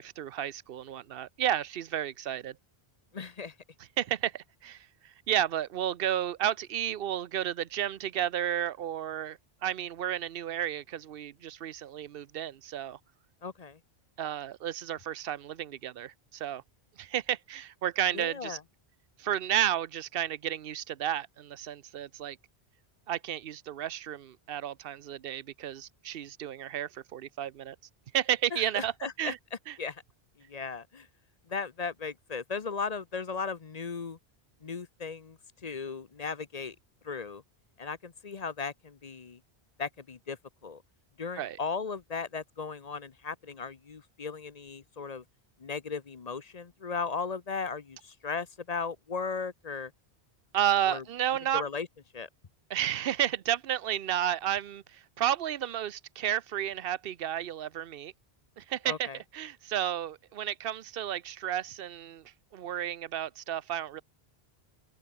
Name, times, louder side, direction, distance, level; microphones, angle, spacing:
voice 1, 0.0-2.6 4.0-13.0 14.2-16.6 17.0-18.6 19.2-22.4 23.1-27.8 28.1-28.9 29.2-29.4 29.7-29.8 41.4-41.6 50.5-51.6 52.7-58.1 58.6-62.2 62.5-64.0, right 11 dB, 65° right, 0.9 m, -32 dB
voice 2, 3.1-3.5 13.4-13.8 18.1-18.6 28.5-29.3 29.8-30.0 30.4-31.1 31.5-34.2 34.6-36.8 37.0-37.4 37.8-39.4 39.8-40.4 40.6-40.8 41.2-45.2 45.6-49.9 50.9-51.0 51.5-51.9 52.1-52.3 58.9-59.2, left 5 dB, 40° left, 0.9 m, -36 dB
omnidirectional pair, 1.0 m